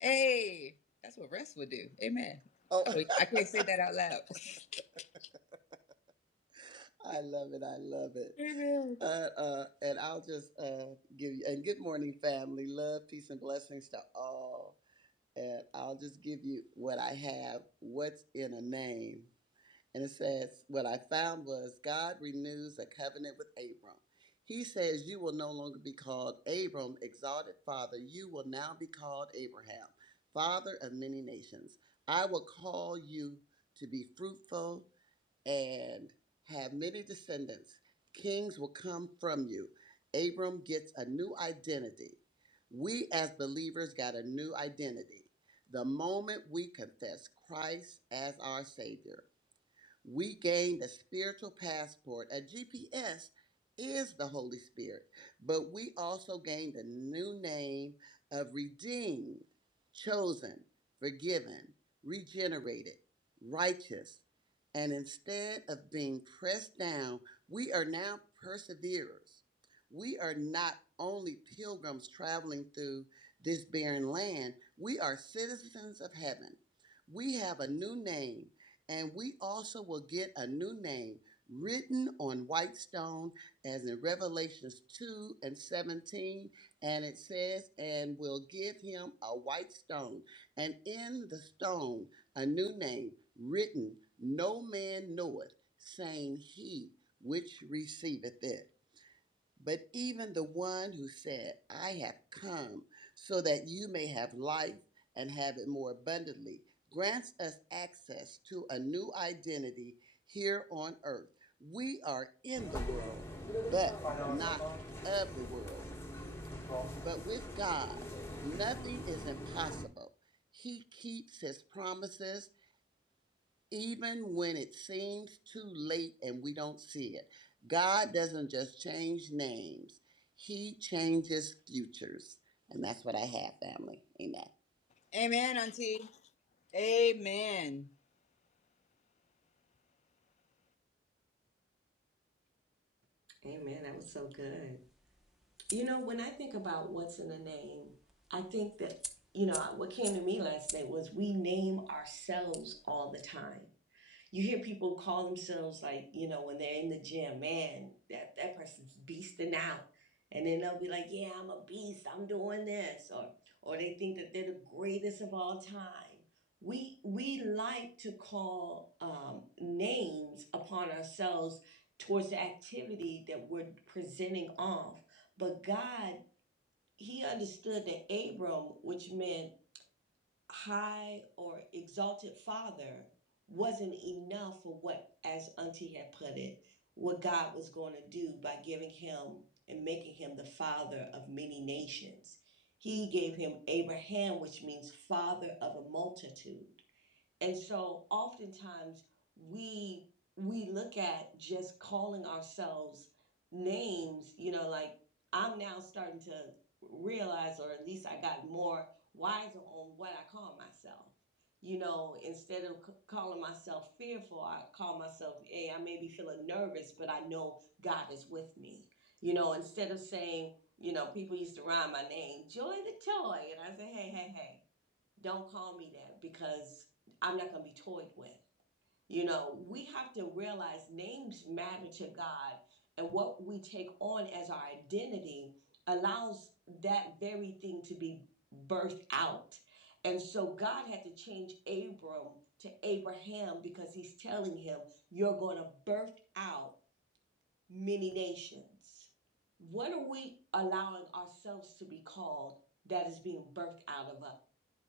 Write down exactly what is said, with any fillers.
Hey, that's what rest would do. Amen. Oh, oh I can't say that out loud. I love it. I love it. Amen. Uh, uh, and I'll just uh, give you, and good morning, family. Love, peace, and blessings to all. And I'll just give you what I have, what's in a name. And it says, what I found was God renews a covenant with Abram. He says, you will no longer be called Abram, exalted father. You will now be called Abraham, father of many nations. I will call you to be fruitful and have many descendants. Kings will come from you. Abram gets a new identity. We as believers got a new identity. The moment we confess Christ as our Savior, we gained a spiritual passport. A G P S is the Holy Spirit, but we also gained a new name of redeemed, chosen, forgiven, regenerated, righteous. And instead of being pressed down, we are now perseverers. We are not only pilgrims traveling through this barren land, we are citizens of heaven. We have a new name, and we also will get a new name written on white stone, as in Revelations two and seventeen, and it says, and we'll give him a white stone, and in the stone a new name written, no man knoweth, saying he which receiveth it. But even the one who said, I have come so that you may have life and have it more abundantly, grants us access to a new identity here on earth. We are in the world, but not of the world. But with God, nothing is impossible. He keeps his promises even when it seems too late and we don't see it. God doesn't just change names. He changes futures. And that's what I have, family. Amen. Amen, Auntie. Amen. Amen. That was so good. You know, when I think about what's in a name, I think that, you know, what came to me last night was we name ourselves all the time. You hear people call themselves, like, you know, when they're in the gym, man, that, that person's beasting out. And then they'll be like, yeah, I'm a beast, I'm doing this. Or or they think that they're the greatest of all time. We, we like to call um, names upon ourselves towards the activity that we're presenting off. But God, he understood that Abram, which meant high or exalted father, wasn't enough for what, as Auntie had put it, what God was going to do by giving him and making him the father of many nations. He gave him Abraham, which means father of a multitude. And so oftentimes we we look at just calling ourselves names, you know, like I'm now starting to realize, or at least I got more wiser on what I call myself. You know, instead of c- calling myself fearful, I call myself, hey, I may be feeling nervous, but I know God is with me. You know, instead of saying, you know, people used to rhyme my name, Joy the Toy. And I say, hey, hey, hey, don't call me that because I'm not going to be toyed with. You know, we have to realize names matter to God, and what we take on as our identity allows that very thing to be birthed out. And so God had to change Abram to Abraham because he's telling him, you're going to birth out many nations. What are we allowing ourselves to be called that is being birthed out of us?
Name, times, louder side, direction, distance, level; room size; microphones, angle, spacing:
voice 1, 0.0-0.7 1.0-2.4 2.9-4.8 5.2-5.3 8.4-9.0 135.1-136.1 136.7-137.9, left 5 dB, 40° left, 0.4 m, -34 dB
voice 2, 2.7-3.2 3.5-3.6 6.5-8.6 9.0-14.7 15.4-19.3 19.6-23.9 24.5-31.7 32.1-33.4 33.8-34.8 35.5-36.1 36.5-37.8 38.1-42.1 42.7-45.2 45.7-49.2 49.8-53.3 53.8-59.4 59.9-60.6 61.0-61.6 62.0-63.0 63.4-64.2 64.7-69.4 69.9-76.5 76.8-95.5 95.8-96.9 97.2-98.6 99.0-99.1 99.6-104.8 105.2-106.6 106.9-111.3 111.6-113.2 113.7-113.9 114.3-114.6 115.0-115.8 117.0-118.0 118.4-120.1 120.5-122.5 123.7-129.9 130.4-132.3 132.7-134.5, right 2 dB, 25° right, 0.6 m, -39 dB
sound 1, 112.5-119.8, equal, 15° left, 1.4 m, -42 dB
sound 2, 143.4-153.4, equal, ahead, 0.9 m, -51 dB
voice 3, 143.4-144.8 145.7-147.9 148.3-148.9 149.3-153.6 153.9-159.8 160.3-163.3 163.6-166.2 166.6-176.2 177.0-179.5 180.5-183.0 183.5-185.0 185.2-186.5 187.0-189.4 189.7-192.3 192.8-196.7 197.4-198.9 199.4-200.0 200.4-203.0 203.5-204.9 205.3-206.5 206.9-208.8 209.1-210.9 211.6-217.5 217.8-218.8 219.2-220.5 220.8-224.5 225.2-226.8 227.2-228.3 229.1-232.6 233.0-235.5 235.9-238.2 238.5-239.4 239.7-244.8 245.1-246.1 246.3-246.7 247.7-249.1 249.6-252.5 252.8-254.3, right 2 dB, 85° right, 1.4 m, -39 dB
15.5 x 5.3 x 2.3 m
head